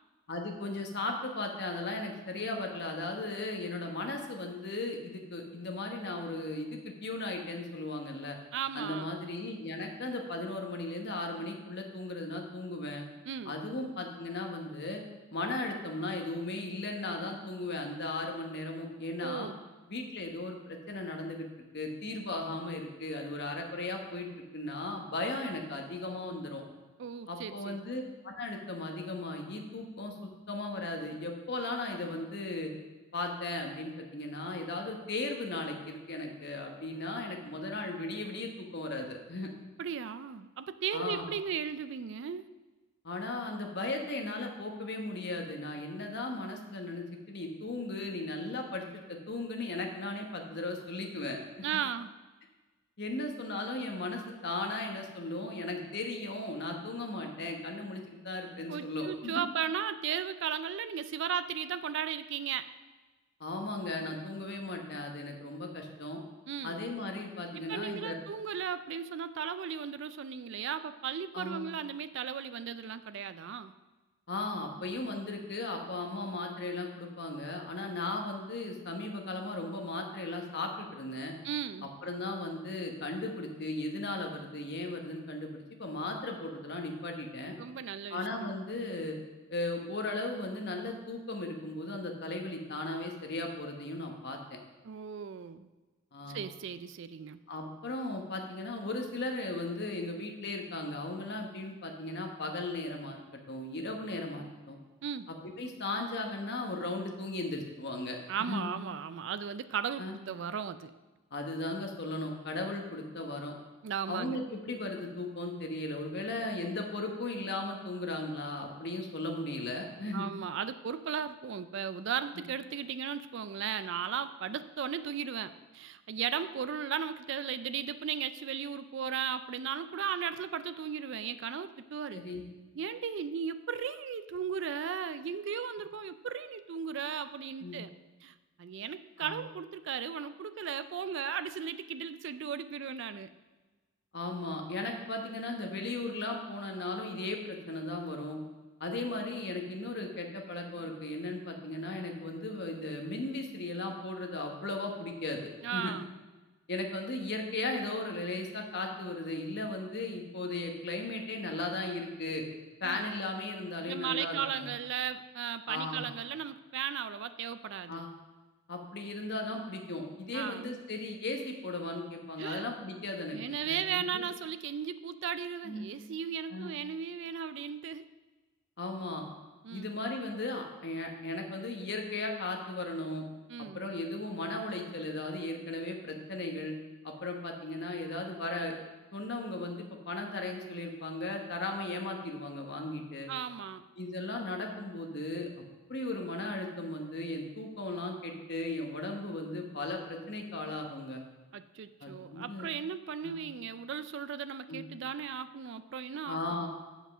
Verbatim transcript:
அது கொஞ்சம் சாப்பிட்டு பார்த்தேன். அதெல்லாம் எனக்கு சரியா வரல. அதாவது என்னோட மனசு வந்து இதுக்கு இந்த மாரி நான் ஒரு இதுக்கு டியூன் ஆயிட்டேன்னு சொல்லுவாங்கல்ல. ஆமா. அந்த மாதிரி எனக்கு அந்த பதினொன்று மணிலேருந்து ஆறு மணிக்குள்ள தூங்குறதுனா தூங்குவேன். ம். அதுவும் பார்த்தீங்கன்னா வந்து, மன அழுத்தம்னா எதுவுமே இல்லன்னா தான் தூங்குவேன். அந்த ஆறு மணி நேரமும். ஏன்னா, ஓ! வீட்ல ஏதோ ஒரு பிரச்சனை நடந்துகிட்டு இருக்கு. தீர்வாகாம இருக்கு. அது ஒரு அரைகுறையா போயிட்டு இருக்குன்னா, பயம் எனக்கு அதிகமா வந்துரும். ஓ! சரி, அப்போ சரி. வந்து மன அழுத்தம் அதிகமாகி தூக்கம் சுத்தமா வராது. எப்போலாம் நான் இத வந்து பார்த்தேன் அப்படின்னு பார்த்தீங்கன்னா, ஏதாவது தேர்வு நாளைக்கு இருக்கு எனக்கு அப்படின்னா, எனக்கு மொத நாள் விடிய விடிய தூக்கம் வராது. அப்படியா? அப்ப ஆ. தேர்வு எப்படிங்க எழுதுவீங்க? ஆனா, அந்த பயத்த என்னால போக்கவே முடியாது. நான் என்னதான் மனசுல நெனச்சுக்கிட்டு, "நீ தூங்கு, நீ நல்லா படிச்சிருக்க தூங்குன்னு" எனக்கு நானே பத்து தடவ சொல்லிக்குவேன். ஆ. என்ன சொன்னாலும் என் மனசு தானா என்ன சொல்லும், "எனக்கு தெரியும். நான் தூங்க மாட்டேன். கண்ணு முழிச்சுட்டு தான் இருப்பேன்னு" சொல்லும். அச்சச்சோ! அப்பன்னா தேர்வு காலங்கள்ல நீங்க சிவராத்திரி தான் கொண்டாடி இருக்கீங்க. ஆமாங்க. நான் தூங்கவே மாட்டேன். அது எனக்கு ரொம்ப கஷ்டம். ம். அதே மாரி இப்ப பார்த்தீங்கன்னா, இந்த நீங்கலாம் தூங்கல அப்படின்னு சொன்னா தலைவலி வந்துரும் சொன்னீங்க இல்லையா? அப்ப பள்ளி ஆ, பருவங்கள்ல அந்த மாரி தலைவலி வந்ததுலாம் கிடையாதா? ஆ அப்பயும் வந்திருக்கு. அப்ப அம்மா மாத்திரையெல்லாம் குடுப்பாங்க. ஆனா நான் வந்து சமீப காலமா ரொம்ப மாத்திரையெல்லாம் சாப்பிட்டுட்டு இருந்தேன். ம். அப்புறம் தான் வந்து கண்டுபிடிச்சு, எதனால வருது? ஏன் வருதுன்னு கண்டுபிடிச்சு, இப்ப மாத்திரை போடுறதெல்லாம் நிப்பாட்டிட்டேன். ரொம்ப நல்ல ஆனா விஷயம். வந்து அ ஓரளவு வந்து நல்ல தூக்கம் இருக்கும்போது, அந்த தலைவலி தானாவே சரியா போறதையும் நான் பார்த்தேன். ஓ! ஆ. சரி, சரி, சரிங்க. அப்புறம் பார்த்தீங்கன்னா, ஒரு சிலர் வந்து எங்க வீட்டிலேயே இருக்காங்க. அவங்கலாம் எப்படின்னு பார்த்தீங்கன்னா, பகல் நேரமா இருக்கட்டும், இரவு நேரமா இருக்கட்டும், ம். அப்படி போய் சாஞ்சாங்கன்னா, ஒரு ரவுண்டு தூங்கி எந்திரிச்சுருவாங்க. ஆமா, ஆமா, ஆமா. அது வந்து கடவுள் குடுத்த வரம் அது. அதுதாங்க சொல்லணும். கடவுள் குடுத்த வரம். ஆமாங்க. அவங்களுக்கு எப்படி வருது தூக்கம்னு தெரியல. ஒருவேள எந்த பொறுப்பும் இல்லாம தூங்குறாங்களா? அப்படியும் சொல்ல முடியல. ஆமா. அது பொறுப்பெல்லாம் இருக்கும். இப்ப உதாரணத்துக்கு எடுத்துக்கிட்டீங்கன்னு வச்சுக்கோங்களேன், நான்லாம் படுத்தோனே தூங்கிடுவேன். இடம், பொருள்லாம் நமக்கு தேவையில்ல. திடீதிப்புன்னு எங்கேயாச்சும் வெளியூர் போறேன் அப்படின்னாலும் கூட அந்த இடத்துல படுத்து தூங்கிருவேன். என் கணவர் திட்டுவாரு. சரி. "ஏன்டி நீ எப்புட்றீ நீ தூங்குற? எங்கேயோ வந்திருக்கோம். எப்புட்றீ நீ தூங்குற?" அப்படின்ட்டு. ம். அது எனக்கு ஆ. கடவுள் குடுத்துருக்காரு. உனக்கு குடுக்கல போங்க அப்படி சொல்லிட்டு கிண்டலுக்கு சொல்லிட்டு ஓடி போயிருவேன் நானு. ஆமா. எனக்கு பார்த்தீங்கன்னா, இந்த வெளியூர்லாம் போனேன்னாலும் இதே பிரச்சனை தான் வரும். அதே மாரி எனக்கு இன்னொரு கெட்ட பழக்கம் இருக்கு. என்னன்னு பார்த்தீங்கன்னா, எனக்கு வந்து வ இந்த மின்விசிறியெல்லாம் போடுறது அவ்வளவா பிடிக்காது. ஆ. எனக்கு வந்து இயற்கையா ஏதோ ஒரு லேசா காத்து வருது. இல்ல வந்து இப்போதைய கிளைமேட்டே நல்லா தான் இருக்கு. ம். ஃபேன் இல்லாமயே இருந்தாலே இந்த நல்லா இருக்கும். மழைக்காலங்கள்ல, அ ஆ, பனிக்காலங்கள்ல நமக்கு ஃபேன் அவ்வளவா தேவைப்படாது. ஆ. அப்படி இருந்தா தான் பிடிக்கும். இதே ஆ. வந்து சரி ஏசி போடவான்னு கேட்பாங்க. அதெல்லாம் பிடிக்காது எனக்கு. வேணவே எனக்கு வந்து வேணாம் நான் சொல்லி கெஞ்சி கூத்தாடிருவேன். ம். ஏசியும் எனக்கும் அ. வேணவே வேணாம் அப்டின்ட்டு. ஆமா. இது ம். மாரி வந்து எ எனக்கு வந்து இயற்கையா காத்து வரணும். ம். அப்புறம் எதுவும் மன உளைச்சல் ஏதாவது ஏற்கனவே பிரச்சனைகள், அப்புறம் பார்த்தீங்கன்னா, ஏதாவது வர சொன்னவங்க வந்து இப்ப பணம் தரேன்னு சொல்லியிருப்பாங்க. தராம ஏமாத்திருவாங்க வாங்கிட்டு. ஆமா. இதெல்லாம் நடக்கும்போது, அப்படி ஒரு மன அழுத்தம் வந்து என் தூக்கம்லாம் கெட்டு, என் உடம்பு வந்து பல பிரச்சனைக்கு ஆளாகுங்க. அச்சச்சோ! அது வந்து அப்புறம் என்ன பண்ணுவீங்க? உடல் சொல்றத நம்ம கேட்டு ம். தானே ஆகணும். அப்புறம் என்ன ஆ. ஆகும்?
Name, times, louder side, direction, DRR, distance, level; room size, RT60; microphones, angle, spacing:
voice 1, 0.3-8.4 8.7-13.0 13.4-15.0 15.3-19.5 19.9-21.5 21.7-26.6 27.3-32.7 33.1-39.5 40.9-41.3 43.0-51.4 51.7-51.8 53.0-59.4 63.4-66.2 66.6-68.2 71.3-71.6 74.3-81.3 82.0-87.5 88.1-89.2 89.5-94.6 96.1-96.4 97.5-104.8 105.4-108.7 110.0-110.2 111.3-113.5 114.1-120.3 132.1-132.4 137.6-137.8 139.2-139.3 144.1-148.4 148.8-155.9 156.7-162.4 162.8-164.7 165.7-166.1 167.9-168.1 168.7-174.2 175.6-175.9 176.5-176.7 178.8-179.2 179.7-183.2 183.7-186.7 187.0-188.7 189.1-193.3 194.0-195.5 195.9-201.2 202.0-202.7 203.2-203.4 204.7-204.8 206.3-206.7, left 2 dB, 60° left, 3 dB, 1.2 m, -37 dB
voice 2, 8.5-9.1 13.3-13.5 19.2-19.6 27.0-27.8 39.8-42.5 51.6-52.1 58.7-62.7 66.5-66.8 67.6-73.7 81.4-81.9 87.6-88.5 94.8-95.7 96.3-97.4 105.0-105.3 108.3-110.9 113.8-114.4 120.1-132.2 132.8-137.9 138.2-143.3 155.6-156.1 162.8-163.1 163.8-168.0 170.3-170.7 172.4-172.7 173.3-178.0 179.6-179.9 183.5-183.8 193.3-193.8 201.5-206.7, right 8 dB, 65° right, 13 dB, 0.4 m, -36 dB
7.7 x 5.2 x 6.1 m, 1.2 s
head